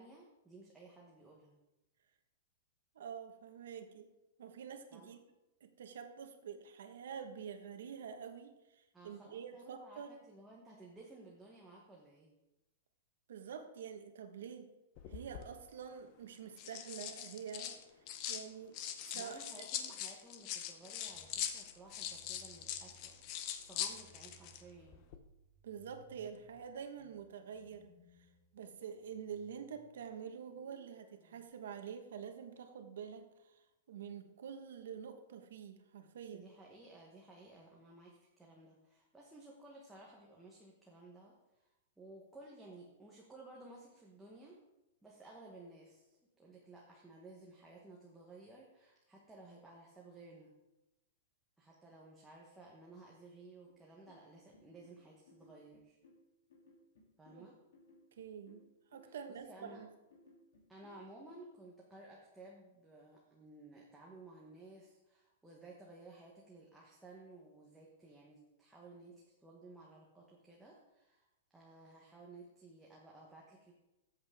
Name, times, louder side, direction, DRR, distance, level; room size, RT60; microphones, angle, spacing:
voice 1, 0.0-1.5 4.9-5.2 8.9-12.3 19.1-25.0 36.3-44.6 45.0-50.5 51.6-56.0 57.2-57.6 59.0-59.8 60.7-73.7, right 2 dB, 5° right, -4 dB, 1.1 m, -56 dB
voice 2, 2.9-4.1 4.4-5.2 5.6-10.1 13.3-14.7 15.1-17.8 18.3-18.8 19.0-19.6 25.6-27.9 28.5-33.6 33.9-36.5 57.3-57.5 58.2-58.7 58.9-59.9, right 7 dB, 70° right, 6 dB, 1.4 m, -47 dB
sound 1, 15.0-15.5 16.3-18.4 18.7-24.6 24.9-25.2, left 10 dB, 30° left, 0.7 m, -42 dB
sound 2, 21.1-31.4, right 3 dB, 35° right, 1.8 m, -66 dB
sound 3, 53.7-61.4, left 2 dB, 70° left, 3.0 m, -64 dB
13.5 x 8.0 x 3.6 m, 0.97 s
supercardioid pair, 170°, 0 cm